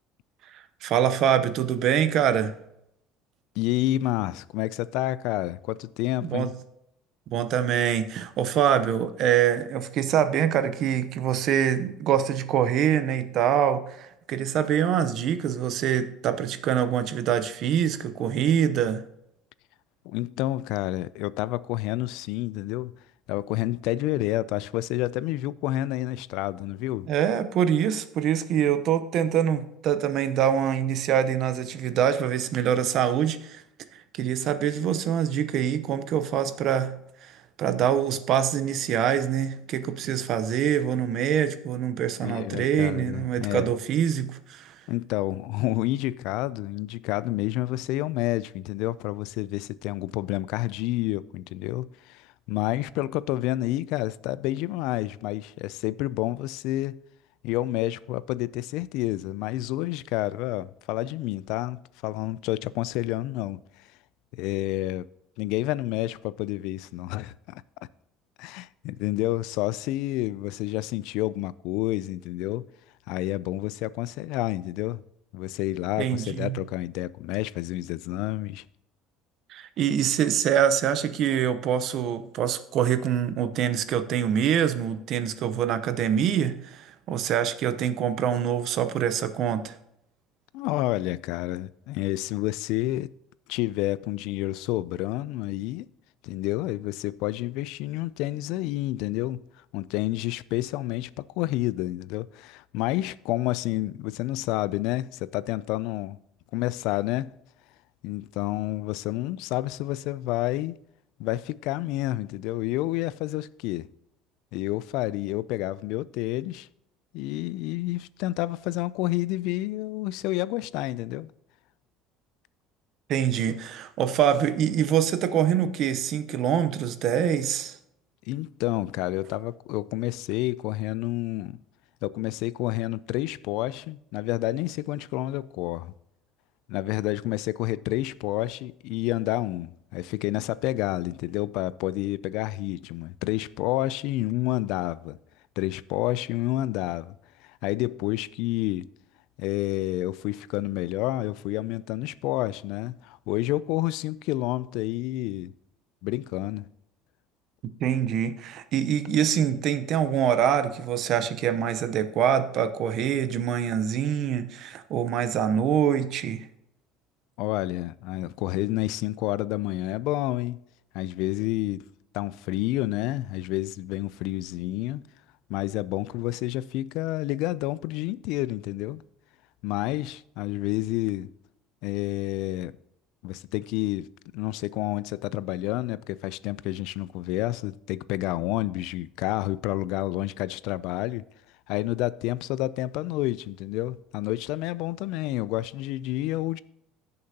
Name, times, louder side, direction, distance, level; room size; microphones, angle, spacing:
voice 1, 0.5-2.5 6.2-6.5 7.3-19.0 27.1-33.6 33.9-44.8 76.0-76.6 79.5-89.8 123.1-127.8 157.8-166.5, right 9 dB, 55° right, 0.8 m, -25 dB
voice 2, 3.6-6.5 20.0-22.9 23.3-27.1 42.2-43.7 44.9-57.0 57.4-63.6 64.3-65.1 65.4-67.6 68.4-72.7 73.1-75.0 75.3-78.6 90.5-93.1 93.5-95.9 96.2-99.4 99.7-106.2 106.5-107.3 108.0-110.8 111.2-113.9 114.5-116.7 117.1-121.3 128.3-131.6 132.0-135.9 136.7-145.2 145.6-147.1 147.6-148.9 149.4-155.5 156.0-156.7 167.4-170.6 170.9-171.9 172.1-175.0 175.5-179.0 179.6-181.3 181.8-182.8 183.2-184.1 184.3-191.2 191.7-196.6, left 16 dB, 75° left, 0.3 m, -29 dB
15.5 x 6.7 x 2.9 m
cardioid pair, 135°, 0 cm